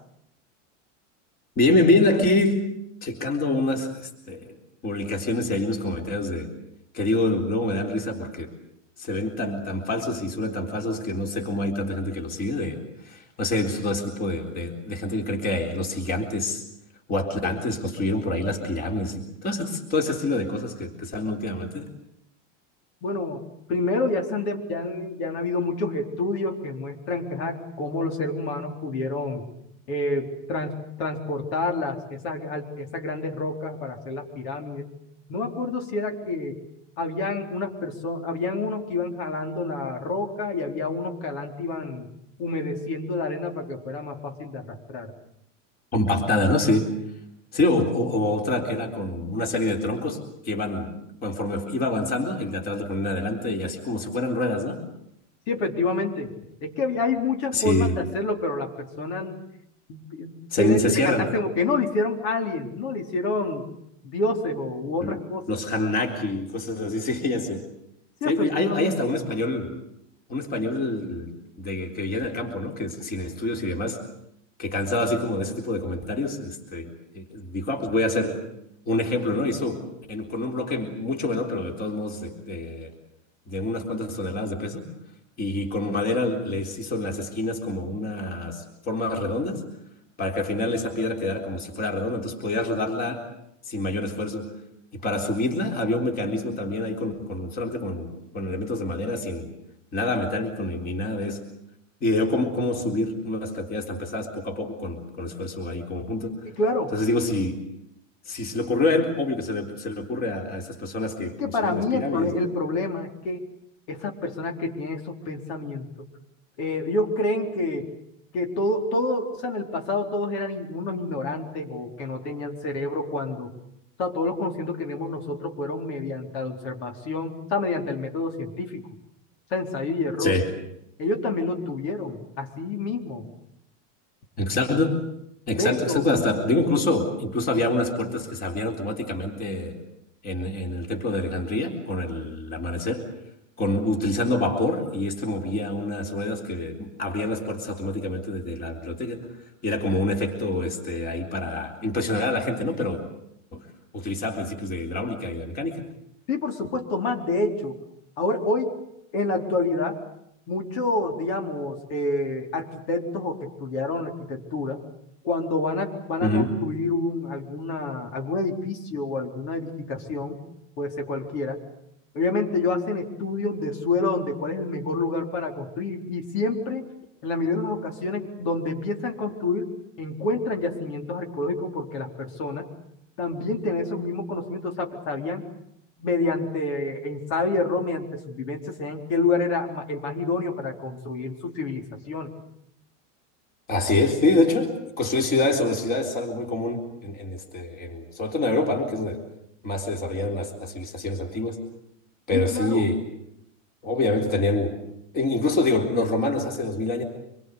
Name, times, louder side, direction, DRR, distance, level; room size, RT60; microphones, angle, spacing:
voice 1, 1.6-2.7 3.0-4.6 4.8-6.5 6.9-8.5 9.0-16.6 17.1-21.9 45.9-47.0 47.5-50.2 50.5-50.9 51.2-54.8 57.5-58.0 60.5-61.3 65.0-65.2 65.5-67.7 68.2-69.8 70.3-74.0 74.6-78.4 78.9-82.9 83.5-84.9 85.4-89.6 90.2-93.3 93.6-94.5 94.9-99.5 99.9-101.5 102.0-106.4 106.9-107.6 108.3-112.4 130.2-130.5 134.4-135.0 135.5-139.8 140.2-143.1 143.6-149.3 149.6-153.0 153.5-153.7 153.9-155.8 166.2-166.5 193.7-199.2 199.6-201.6 202.3-203.0 203.8-204.8 205.1-207.0, left 2 dB, 25° left, 3 dB, 3.8 m, -26 dB
voice 2, 23.0-23.4 23.7-29.5 29.9-34.9 35.3-36.6 37.0-42.1 42.4-45.1 55.5-56.3 56.6-59.4 59.9-63.7 64.0-65.6 68.2-68.9 106.4-106.9 111.4-113.5 113.9-115.9 116.6-117.9 118.3-123.5 124.0-128.9 129.5-130.4 131.0-133.3 135.5-136.0 156.3-157.8 158.2-158.7 159.1-160.0 160.5-164.8 165.2-170.4 170.8-171.6 172.1-176.9 177.2-179.7 180.0-182.7 183.2-185.4 186.0-192.3 202.3-202.9, left 3 dB, 60° left, 4 dB, 4.2 m, -28 dB
26.0 x 23.0 x 8.2 m, 0.76 s
supercardioid pair, 160°, 38 cm